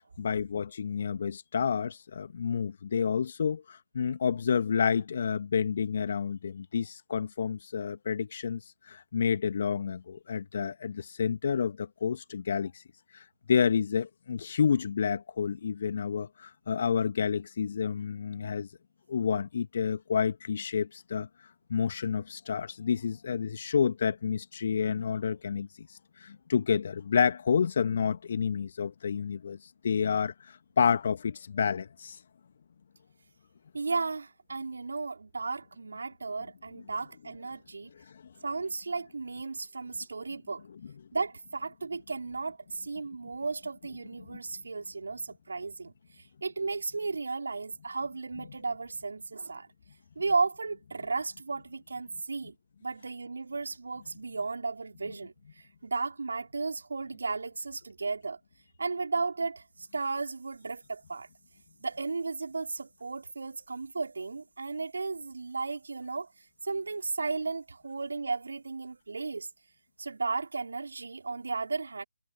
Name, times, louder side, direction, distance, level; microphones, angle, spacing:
voice 1, 0.2-12.8 13.1-18.7 19.1-21.3 21.7-25.7 26.2-29.6 29.8-32.2 44.3-44.4, left 6 dB, 35° left, 2.4 m, -29 dB
voice 2, 33.7-37.9 38.4-40.6 41.1-49.7 50.1-52.5 52.8-58.4 58.8-61.3 61.8-69.5 70.0-72.0, right 4 dB, 55° right, 4.7 m, -34 dB
figure-of-eight pair, 155°, 0 cm